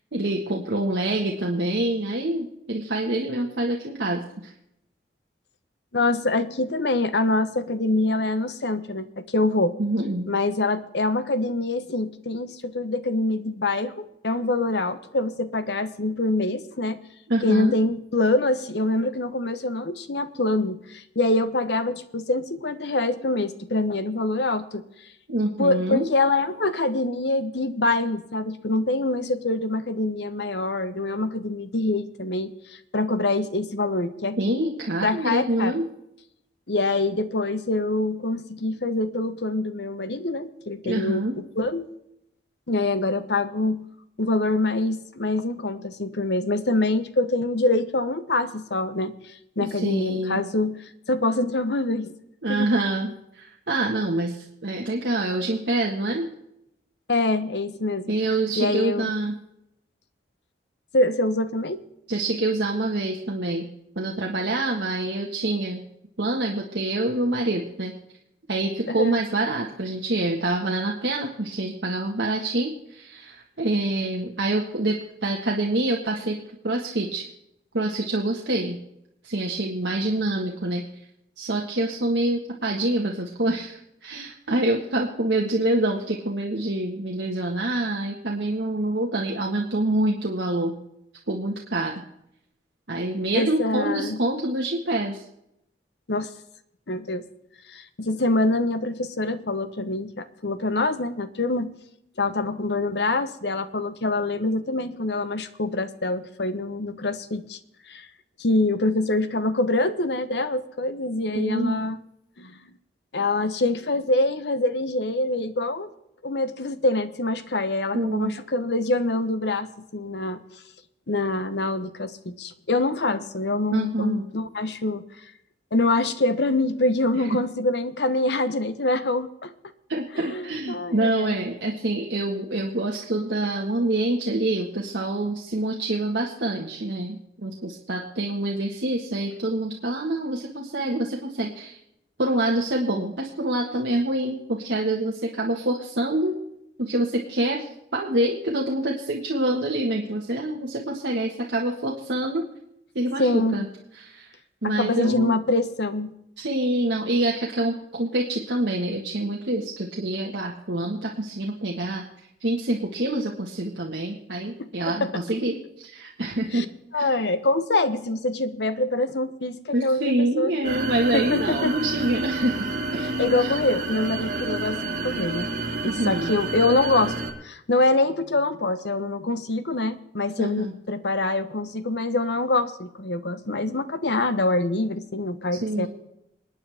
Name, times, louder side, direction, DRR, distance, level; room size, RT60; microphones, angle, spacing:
voice 1, 0.1-4.5 9.8-10.3 17.3-17.8 25.3-26.1 34.4-35.9 40.8-41.4 49.6-50.4 52.4-56.3 58.1-59.3 62.1-63.7 63.9-65.8 66.2-67.9 68.5-76.4 76.6-77.3 77.7-78.8 79.2-80.8 81.4-90.7 91.3-91.9 92.9-95.2 111.3-111.8 117.9-118.3 123.7-124.2 127.1-127.3 129.9-141.8 142.2-146.4 146.8-152.5 152.9-153.7 154.0-154.3 154.6-155.4 156.4-162.0 162.4-166.7 166.9-167.1 169.7-173.1 173.4-173.5 175.8-176.3 180.4-180.7 185.5-185.9, right 1 dB, 85° right, -1 dB, 1.6 m, -26 dB
voice 2, 5.9-9.7 10.3-17.0 17.4-24.8 25.6-34.7 35.0-35.8 36.7-41.9 42.7-43.8 44.2-49.1 49.6-50.8 51.1-52.1 52.5-52.7 57.1-58.1 58.6-59.1 60.9-61.8 68.9-69.2 93.3-94.2 96.1-96.3 96.9-97.2 97.7-101.7 102.2-107.6 107.9-108.1 108.4-112.0 112.4-112.6 113.1-115.9 116.2-120.4 121.1-125.0 125.7-129.5 130.1-131.4 153.2-153.7 154.6-156.1 164.6-164.7 165.0-165.1 166.5-166.6 166.9-170.7 171.1-171.8 173.2-175.5 175.8-177.2 177.4-185.9, left 2 dB, 80° left, 12 dB, 1.0 m, -25 dB
sound 1, 170.6-177.3, right 2 dB, 55° right, 4.6 m, -29 dB
28.0 x 9.4 x 3.5 m, 0.79 s
head